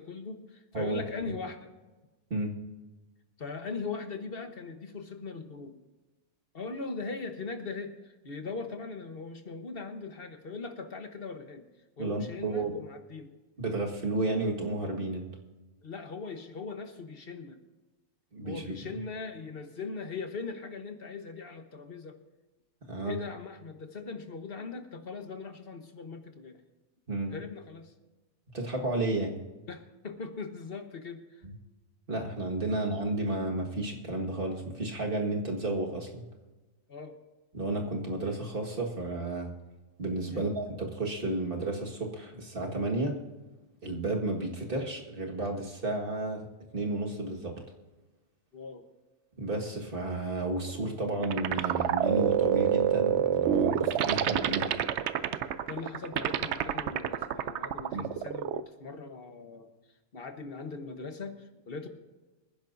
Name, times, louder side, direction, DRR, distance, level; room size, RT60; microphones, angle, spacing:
voice 1, 0.0-1.7 3.4-5.8 6.5-11.6 12.0-13.3 15.8-17.6 18.4-22.2 23.0-26.6 27.3-27.9 29.7-31.4 36.9-37.2 40.3-40.5 48.5-48.9 54.2-54.3 55.7-59.7 60.1-61.9, left 4 dB, 45° left, 6 dB, 1.3 m, -40 dB
voice 2, 12.0-12.7 13.6-15.3 18.3-18.6 22.9-23.2 27.1-27.3 28.5-29.4 31.4-31.5 32.1-36.2 37.5-39.5 40.0-43.2 43.8-46.5 46.7-47.6 49.4-54.7 57.9-58.0, right 2 dB, 40° right, 0 dB, 1.9 m, -32 dB
sound 1, 50.5-58.6, right 9 dB, 65° right, 0.8 m, -28 dB
25.5 x 10.5 x 2.6 m, 1.2 s
omnidirectional pair, 1.5 m